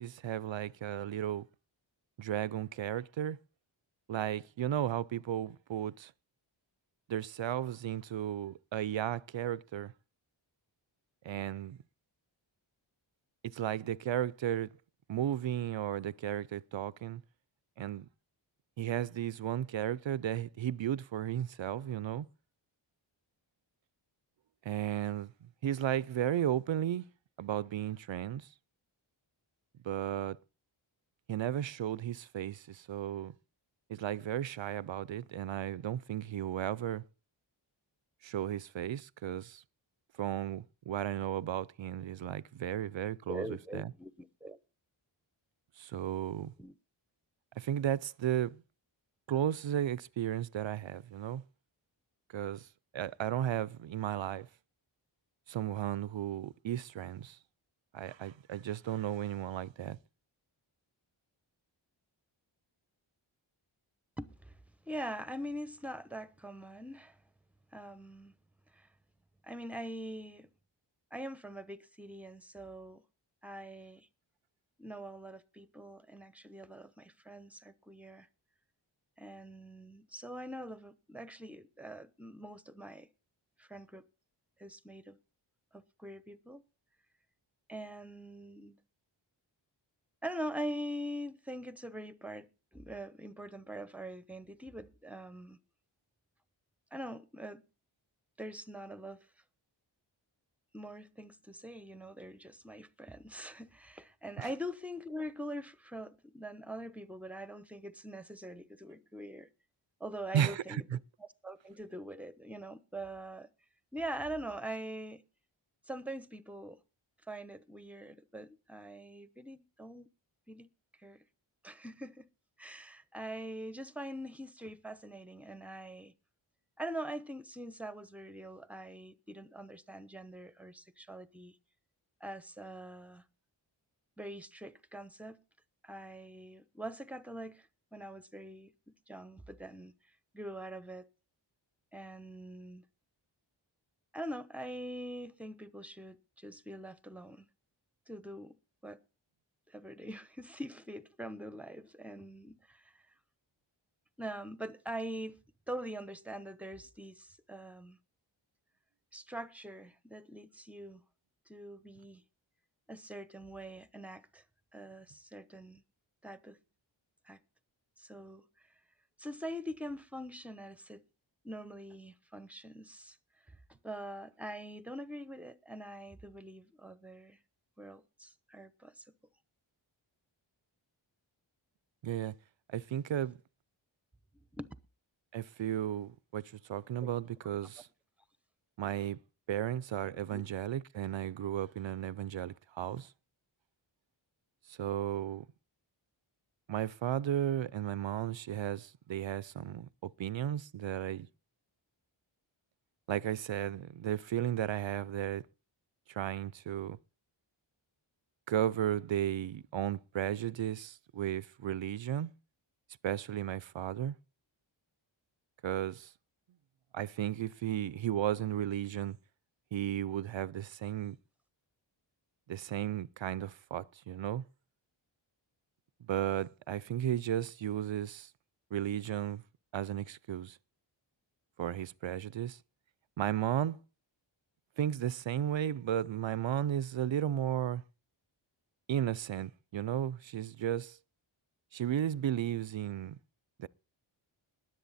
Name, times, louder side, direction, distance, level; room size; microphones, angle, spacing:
voice 1, 0.0-1.5 2.2-3.4 4.1-6.1 7.1-9.9 11.2-11.8 13.4-14.7 15.1-17.2 17.8-18.1 18.8-22.3 24.6-27.0 27.4-28.5 29.8-30.4 31.3-33.3 33.9-37.0 38.2-39.6 40.2-43.9 45.8-46.5 47.6-48.6 49.3-51.4 52.3-52.7 52.9-54.5 55.5-57.4 57.9-60.0 104.4-104.5 110.3-111.0 182.0-182.3 182.7-183.4 185.3-187.9 188.8-189.2 189.5-193.1 194.7-195.4 196.7-201.3 203.1-205.4 206.1-207.0 208.5-212.3 213.0-214.2 215.6-216.1 216.9-219.2 219.7-221.2 222.5-224.4 226.1-228.3 228.7-229.4 229.7-230.6 231.6-232.6 233.2-233.8 234.8-237.8 238.9-241.0 241.7-243.2 243.6-243.7, right 11 dB, 65° right, 0.5 m, -34 dB
voice 2, 43.3-44.6 46.6-46.7 64.2-64.6 64.8-67.2 67.7-68.3 68.7-68.9 69.4-70.5 71.1-73.0 73.4-74.1 74.8-78.3 79.2-83.1 83.6-84.1 84.6-85.2 85.7-86.6 87.7-88.8 90.2-95.6 96.9-97.6 98.4-99.3 100.7-109.5 110.0-110.8 111.2-113.5 113.9-115.2 115.9-116.8 117.3-120.1 120.5-120.7 121.0-121.2 121.6-122.3 122.6-126.1 126.8-131.5 132.2-133.2 134.2-135.4 135.8-139.9 140.3-141.1 141.9-142.8 144.1-147.4 148.1-148.6 148.8-149.0 149.7-153.0 154.2-158.0 159.1-161.0 161.5-162.2 162.9-164.4 164.7-165.8 166.2-166.6 167.3-167.4 168.0-168.7 169.2-171.0 171.4-173.2 173.5-177.4 177.8-179.1 184.3-184.7 187.0-187.1 190.3-190.5, right 1 dB, 5° right, 0.8 m, -44 dB
21.0 x 7.8 x 4.1 m
wide cardioid pair, 85°, 49 cm